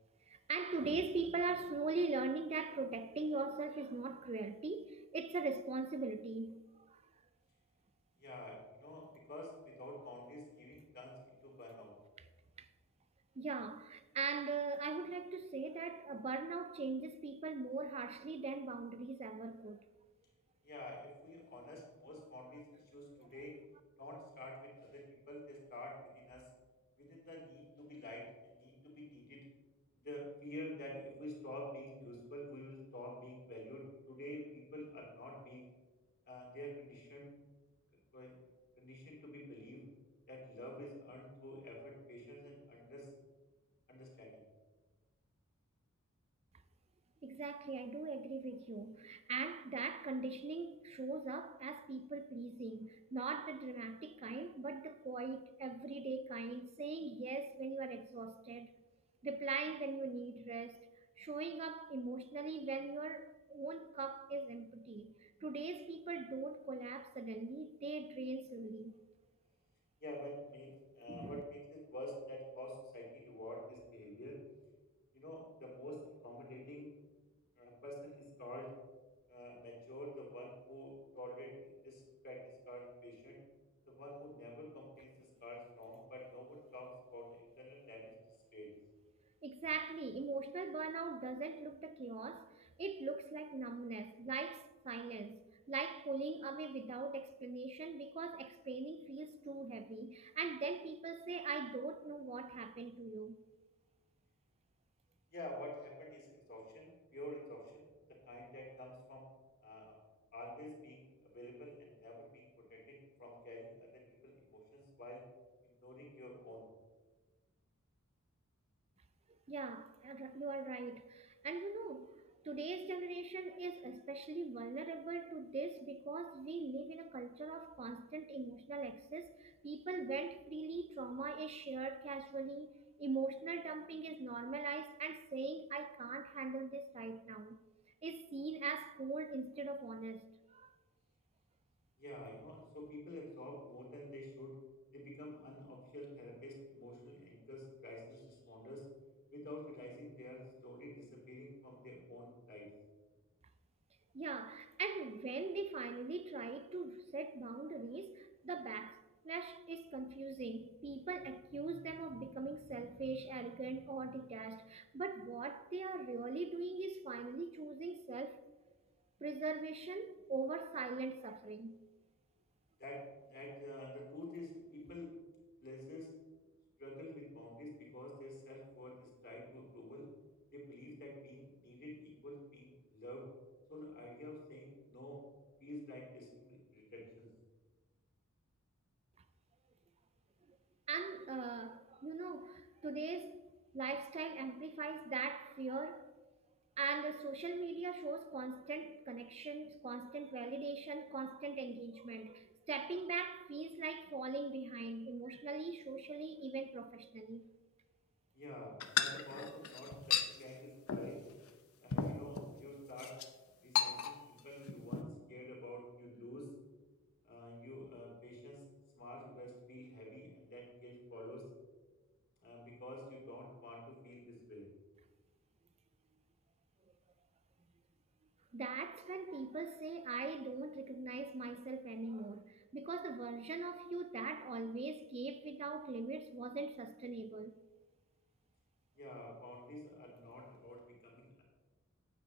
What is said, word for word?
And today's people are slowly learning that protecting yourself is not cruelty, it's a responsibility. Yeah, you know, because without boundaries, giving turns into burnout. Yeah, and uh, I would like to say that uh, burnout changes people more harshly than boundaries ever could. Yeah, if we are honest, most boundaries issues today don't start with other people, they start within us, within the need to be liked and need to be needed. The fear that if we stop being useful, we will stop being valued. Today, people are not being, uh, they are conditioned, con- conditioned to be believed that love is earned through effort, patience, and unders- understanding. Exactly, I do agree with you. And that conditioning shows up as people pleasing, not the dramatic kind, but the quiet, everyday kind, saying yes when you are exhausted, replying when you need rest, showing up emotionally when your own cup is empty. Today's people don't collapse suddenly, they drain slowly. Yeah, what makes uh, what makes it worse that how society reward this behavior. You know, the most accommodating uh, person is called uh, mature. The one who tolerate disrespect is called patient. The one who never complains is called strong. But no one talks about the internal damage this creates. Exactly. Emotional burnout doesn't look the chaos. It looks like numbness, like silence, like pulling away without explanation because explaining feels too heavy. And then people say, I don't know what happened to you. Yeah, what happened is exhaustion, pure exhaustion, the kind that comes from uh, always being available and never being protected from carrying other people's emotions while ignoring your own. Yeah, you are right. And you know, today's generation is especially vulnerable to this because we live in a culture of constant emotional access. People vent freely, trauma is shared casually, emotional dumping is normalized, and saying, I can't handle this right now, is seen as cold instead of honest. Yeah, you know, so people absorb more than they should. They become unofficial therapists, emotional anchors, crisis responders without realizing they are slowly disappearing from their own lives. Yeah, and when they finally try to set boundaries, the backlash is confusing. People accuse them of becoming selfish, arrogant, or detached, but what they are really doing is finally choosing self preservation over silent suffering. That that uh, the truth is people pleasures struggle with boundaries because their self-worth is tied to approval. They believe that being needed equals being loved. So the idea of saying no feels like risking rejections. And uh, you know, today's lifestyle amplifies that fear. And the social media shows constant connections, constant validation, constant engagement. Stepping back feels like falling behind emotionally, socially, even professionally. Yeah, but the cost of not stepping back is high. Uh, you know, you start resenting people you once cared about. You lose uh, you uh, patience. Small requests feel heavy, and then guilt follows uh, because you don't want to feel this way. That's when people say, I don't recognize myself anymore. Because the version of you that always gave without limits wasn't sustainable. Yeah, boundaries are not about becoming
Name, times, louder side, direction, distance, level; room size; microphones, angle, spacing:
voice 1, 0.3-6.6 6.9-7.0 12.6-12.7 13.4-19.8 23.2-23.3 47.2-58.7 59.2-60.8 61.2-69.0 71.1-71.4 89.4-103.4 119.3-122.2 122.4-132.7 133.0-137.6 138.0-140.7 154.1-168.4 169.2-171.8 190.5-190.6 190.9-193.4 193.7-196.1 196.8-207.4 228.5-237.5, right 4 dB, 30° right, 0.4 m, -42 dB
voice 2, 8.2-11.9 20.6-23.5 24.0-26.5 27.0-29.4 29.9-35.7 36.3-37.3 38.1-38.4 38.8-39.8 40.3-43.1 43.9-44.4 70.0-74.4 75.1-76.9 77.5-78.7 79.3-83.4 83.9-88.1 88.5-88.7 105.3-109.2 109.6-109.9 110.3-115.3 115.6-116.7 142.0-144.5 144.9-148.9 149.3-152.7 172.8-175.1 175.6-176.1 176.8-180.1 180.5-183.3 183.7-185.2 185.6-187.3 208.3-211.2 211.8-213.1 213.6-216.5 217.2-218.6 218.9-221.5 222.4-224.7 239.0-241.4, left 1 dB, 45° left, 3.1 m, -50 dB
sound 1, 208.8-210.3 210.9-211.1 211.5-211.6 211.9-212.5 213.0-213.3 213.8-214.4 214.7-215.0, left 7 dB, 85° left, 0.8 m, -35 dB
9.3 x 8.6 x 4.1 m
head